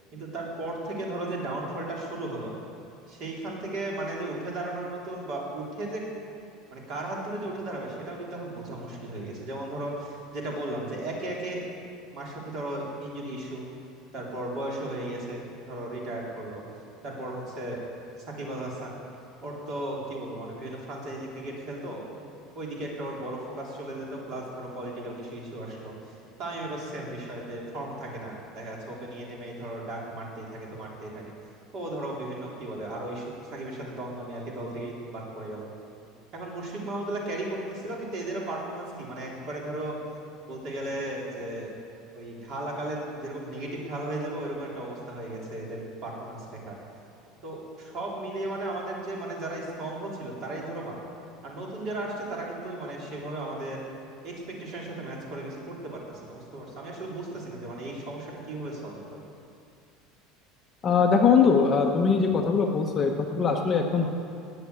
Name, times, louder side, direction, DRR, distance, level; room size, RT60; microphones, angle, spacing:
voice 1, 0.1-2.6 3.1-6.0 6.7-11.6 12.1-13.7 14.1-16.6 17.0-17.8 18.4-18.9 19.4-22.0 22.6-25.9 26.4-31.2 31.7-35.7 36.3-40.0 40.5-41.7 42.1-46.7 47.4-51.0 51.4-53.9 54.2-59.2, right 1 dB, 40° right, -2 dB, 3.6 m, -35 dB
voice 2, 60.8-64.1, left 5 dB, 20° left, 2 dB, 1.0 m, -22 dB
20.0 x 7.7 x 8.3 m, 2.6 s
cardioid pair, 170°, 0 cm